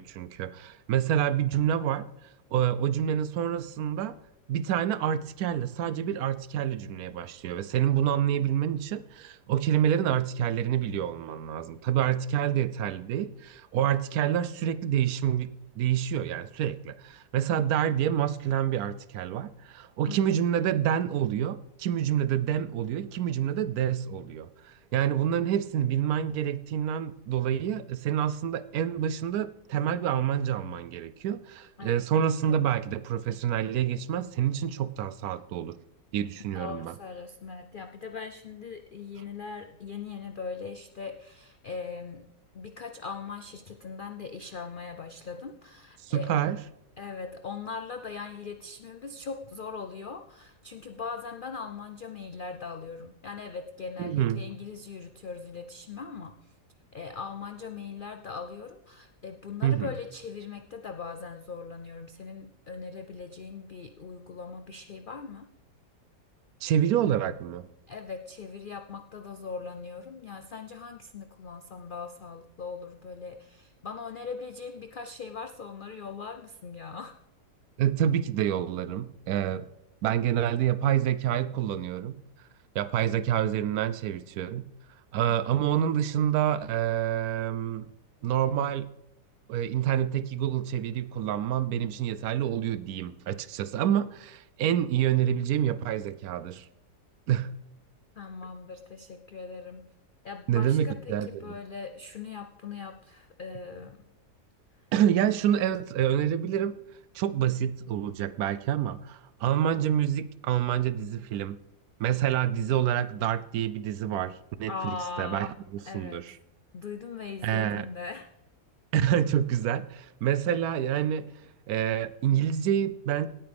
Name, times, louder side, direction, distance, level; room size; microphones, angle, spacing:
voice 1, 0.0-2.1 2.5-4.1 4.5-35.8 36.1-36.9 46.0-46.6 54.0-54.4 59.6-59.9 66.6-67.7 77.8-79.7 80.0-82.2 82.7-84.7 85.1-87.9 88.2-88.9 89.5-96.7 97.3-97.5 100.5-101.5 104.9-106.8 107.1-111.6 112.0-116.3 117.4-117.9 118.9-121.3 121.7-123.3, right 10 dB, 75° right, 1.0 m, -27 dB
voice 2, 36.5-42.3 42.5-46.3 47.0-56.5 56.9-65.5 67.9-77.2 98.2-99.8 100.2-104.0 114.7-115.5 115.9-116.4 116.7-118.3, left 5 dB, 80° left, 0.4 m, -40 dB
18.0 x 8.8 x 3.4 m
omnidirectional pair, 1.7 m